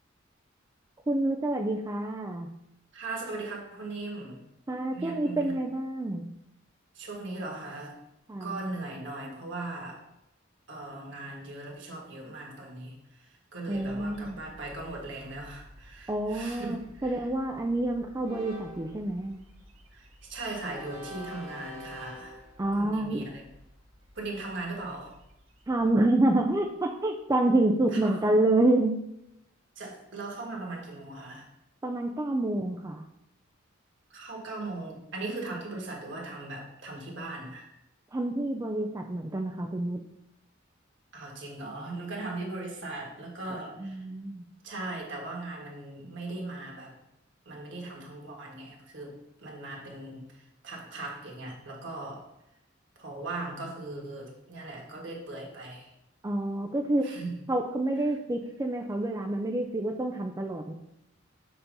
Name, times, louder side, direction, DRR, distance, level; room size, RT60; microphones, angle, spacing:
voice 1, 1.1-2.5 4.7-6.3 8.3-8.6 13.7-14.4 16.1-19.4 22.6-23.2 25.7-29.0 31.8-33.0 38.1-40.0 43.8-44.5 56.2-57.1 57.5-60.7, right 1 dB, 15° right, 2 dB, 0.3 m, -28 dB
voice 2, 2.9-4.4 4.9-5.6 6.9-8.0 8.4-10.0 10.7-17.3 19.9-22.4 22.7-23.4 24.1-25.2 27.9-28.2 29.7-31.5 34.1-37.7 41.1-44.1 44.6-47.0 47.4-52.3 53.0-55.9 57.0-57.4, right 2 dB, 65° right, -1 dB, 1.6 m, -39 dB
Train, 13.7-26.7, equal, 90° right, 1.3 m, -49 dB
6.6 x 2.8 x 5.2 m, 0.84 s
head